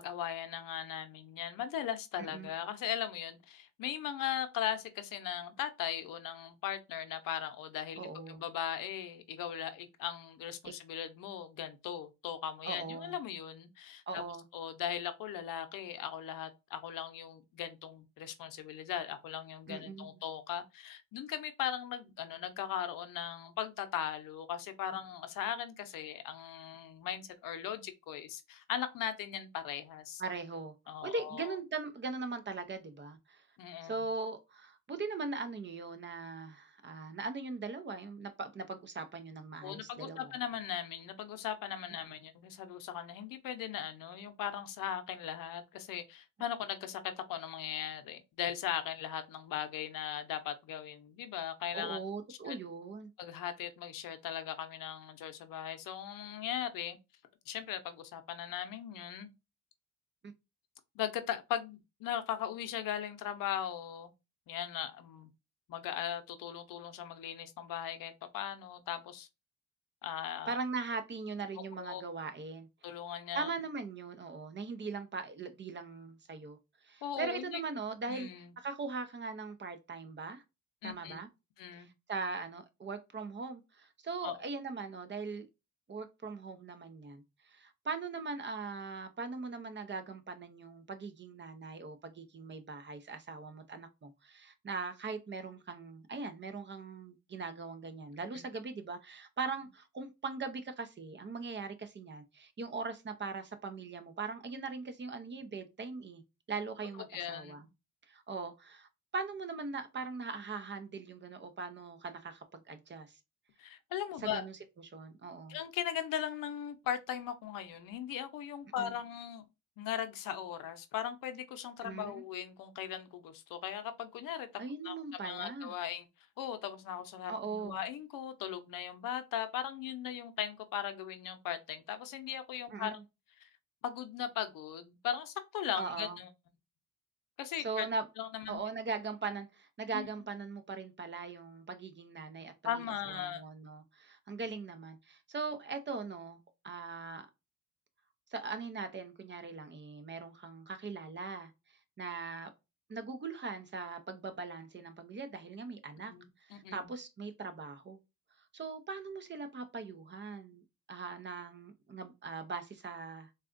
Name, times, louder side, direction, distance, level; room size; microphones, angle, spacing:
voice 1, 0.0-14.2 14.5-30.2 30.9-31.5 33.6-34.0 39.6-52.0 52.3-52.6 53.2-57.0 57.5-59.3 60.9-64.1 64.5-65.3 65.7-69.3 70.0-70.6 71.8-72.0 72.8-73.5 77.0-77.6 78.1-78.5 80.8-81.2 81.6-81.9 84.2-84.4 98.3-98.4 107.1-107.5 113.6-114.4 115.5-119.4 119.8-124.5 124.8-125.0 125.2-126.1 126.4-133.0 133.4-133.5 133.8-136.3 137.4-137.9 138.2-138.6 139.9-140.1 142.6-143.4 156.1-156.2 156.5-156.9, left 10 dB, 85° left, 0.7 m, -38 dB
voice 2, 8.0-8.4 10.6-10.7 12.6-13.1 14.1-14.5 19.7-20.2 30.2-30.7 31.0-33.5 33.8-40.3 51.7-53.1 60.2-60.3 70.5-72.7 73.3-76.6 76.8-78.3 78.6-80.4 80.8-81.3 81.7-85.5 85.9-106.2 106.5-107.6 108.1-113.2 114.2-115.6 118.8-118.9 121.8-122.2 124.6-125.7 127.3-127.8 132.7-133.0 135.8-136.2 137.6-138.0 138.5-146.4 146.6-147.3 148.3-151.5 152.0-152.5 152.9-156.1 156.4-158.0 158.5-160.6 160.9-163.3, right 4 dB, 35° right, 0.8 m, -40 dB
4.1 x 2.4 x 2.4 m
cardioid pair, 90°, 32 cm